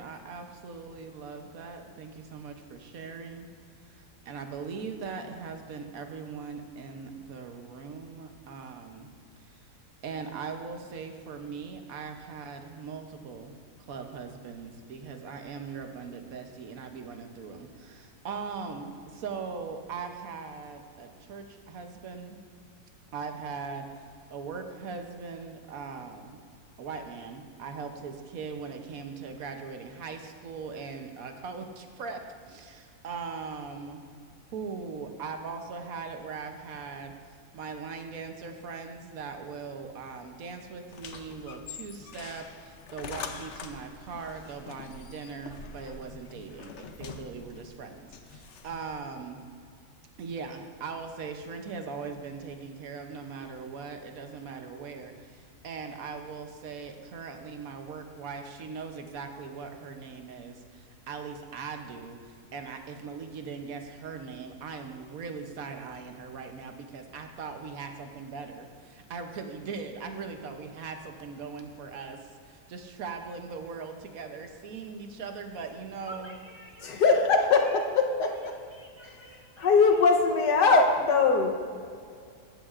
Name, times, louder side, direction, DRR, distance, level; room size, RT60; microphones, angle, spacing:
voice 1, 0.0-3.5 3.9-9.1 9.4-9.6 10.0-13.5 13.9-22.4 23.1-26.4 26.8-34.0 34.5-49.5 50.2-76.4, right 5 dB, 65° right, 5 dB, 1.1 m, -40 dB
sound 1, 40.9-49.0, left 5 dB, 60° left, 0.8 m, -44 dB
voice 2, 76.1-77.8 78.3-79.7 80.0-80.1, right 1 dB, 35° left, -1 dB, 0.5 m, -49 dB
voice 3, 76.8-78.4 79.0-79.2 79.6-81.5, left 4 dB, 85° left, 2 dB, 1.5 m, -22 dB
14.5 x 9.1 x 2.4 m, 2.3 s
omnidirectional pair, 1.7 m